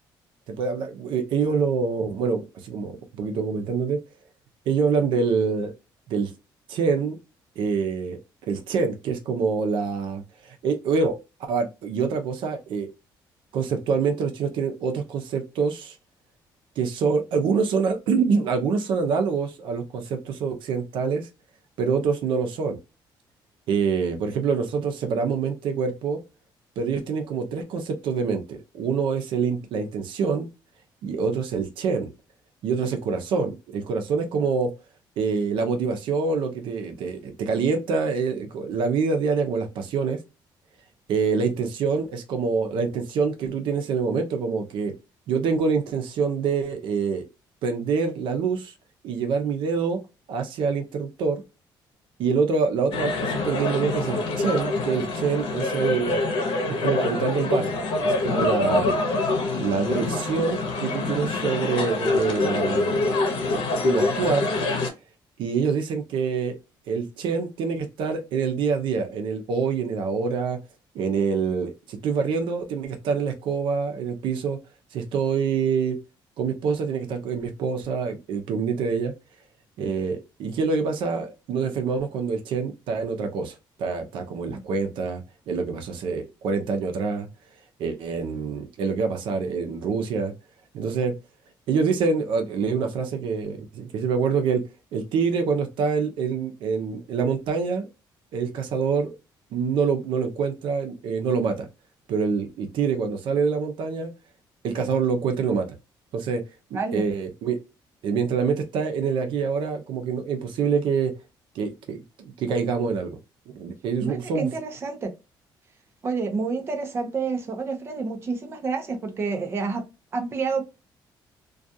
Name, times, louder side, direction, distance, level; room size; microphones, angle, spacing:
voice 1, 0.5-4.0 4.7-5.7 6.1-6.3 6.7-7.2 7.6-8.2 8.5-11.2 11.5-12.9 13.5-16.0 16.8-21.3 21.8-22.8 23.7-26.2 26.8-30.5 31.0-32.1 32.6-34.7 35.2-40.2 41.1-44.9 45.3-47.3 47.6-48.7 49.0-50.0 50.3-51.4 52.2-56.1 56.8-57.7 58.0-58.9 59.6-64.5 65.4-66.6 66.9-70.6 70.9-74.6 74.9-76.0 76.4-79.1 79.8-87.3 87.8-90.3 90.7-91.2 91.7-94.6 94.9-97.9 98.3-99.1 99.5-101.7 102.1-104.1 104.6-105.7 106.1-106.4 106.7-107.6 108.0-111.2 111.5-113.2 113.5-114.5, right 5 dB, 75° right, 0.6 m, -26 dB
sound 1, 52.9-64.9, left 2 dB, 85° left, 0.7 m, -25 dB
voice 2, 114.0-115.1 116.0-119.9 120.1-120.6, right 4 dB, 30° right, 0.5 m, -29 dB
2.4 x 2.3 x 2.6 m
cardioid pair, 155°, 9 cm